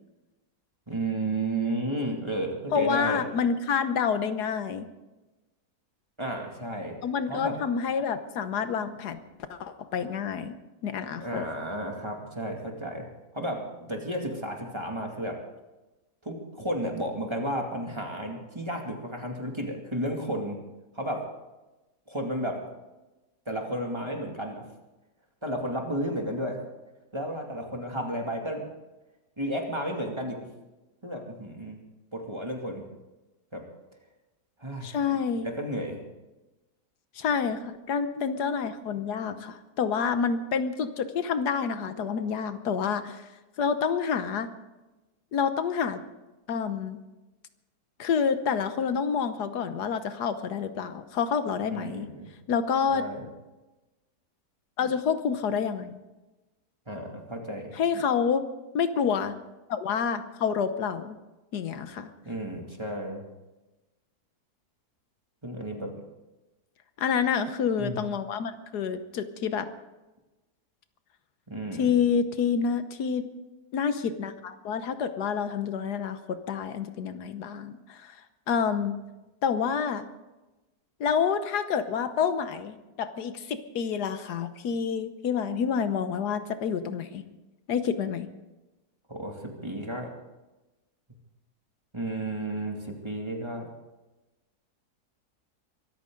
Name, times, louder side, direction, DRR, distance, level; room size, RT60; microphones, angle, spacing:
voice 1, 0.9-3.2 6.2-7.0 7.3-7.5 11.2-13.1 13.3-15.4 16.2-20.6 20.9-21.2 22.1-22.6 23.5-24.6 25.4-26.6 27.1-28.6 29.4-30.5 31.0-31.8 32.1-32.8 33.5-33.6 34.6-34.9 35.4-36.0 51.7-52.3 52.9-53.2 56.9-57.8 62.2-63.3 65.4-65.9 67.8-68.0 71.5-72.0 89.1-90.1 91.9-93.7, right 1 dB, 15° right, 1 dB, 2.4 m, -32 dB
voice 2, 2.7-4.9 7.0-9.2 9.5-10.5 10.8-11.5 34.8-35.5 37.2-43.3 43.6-44.5 45.3-46.0 46.5-47.0 48.0-52.1 52.5-53.0 54.8-56.0 57.7-58.5 58.7-59.4 59.7-61.2 61.5-62.1 67.0-69.7 71.8-73.3 73.7-78.2 78.5-79.0 79.4-80.1 81.0-87.2 87.7-88.3, left 6 dB, 85° left, 10 dB, 1.5 m, -28 dB
24.0 x 14.0 x 3.9 m, 1.1 s
omnidirectional pair, 1.7 m